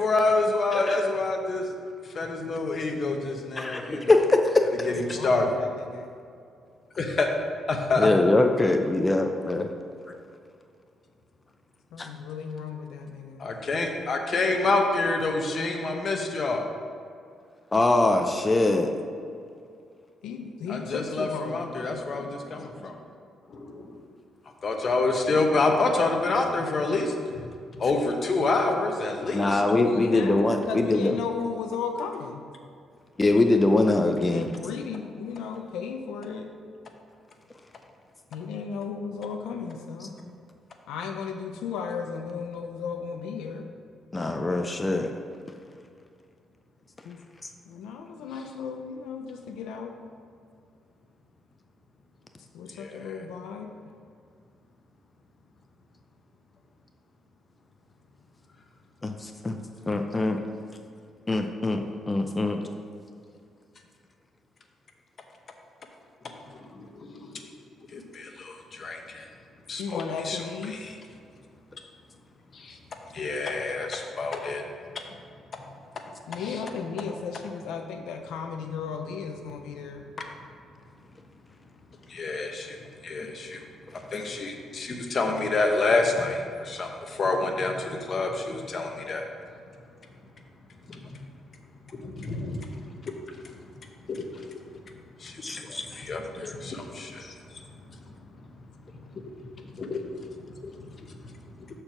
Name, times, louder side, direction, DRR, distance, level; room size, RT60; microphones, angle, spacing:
voice 1, 0.0-1.7 2.0-4.1 4.9-5.5 7.0-7.3 7.7-8.1 13.4-16.6 20.7-22.9 23.5-24.0 24.6-27.1 27.7-29.6 52.7-53.1 66.5-67.4 67.9-69.3 69.7-70.9 72.5-72.8 73.1-74.7 75.5-75.6 76.3-76.6 82.1-83.6 83.9-89.3 90.9-91.2 91.9-92.7 93.0-94.8 95.2-97.6 97.9-98.3 98.9-100.0 100.4-101.8, left 3 dB, 45° left, 3 dB, 0.9 m, -28 dB
voice 2, 3.6-4.6 8.0-9.7 10.1-10.2 12.0-12.1 17.7-18.9 29.3-31.1 33.2-34.5 40.2-40.3 44.1-45.1 47.4-47.5 59.0-59.6 59.9-60.4 61.3-62.6 95.4-96.0, left 2 dB, 20° left, 4 dB, 0.5 m, -23 dB
voice 3, 5.1-6.1 11.9-13.4 20.2-21.7 29.7-32.5 34.3-36.5 38.3-40.1 40.9-43.7 47.0-47.2 47.7-50.0 52.5-53.7 69.8-70.8 76.3-80.0, left 6 dB, 85° left, 5 dB, 0.4 m, -35 dB
6.5 x 4.5 x 5.8 m, 2.4 s
cardioid pair, 90°, 0 cm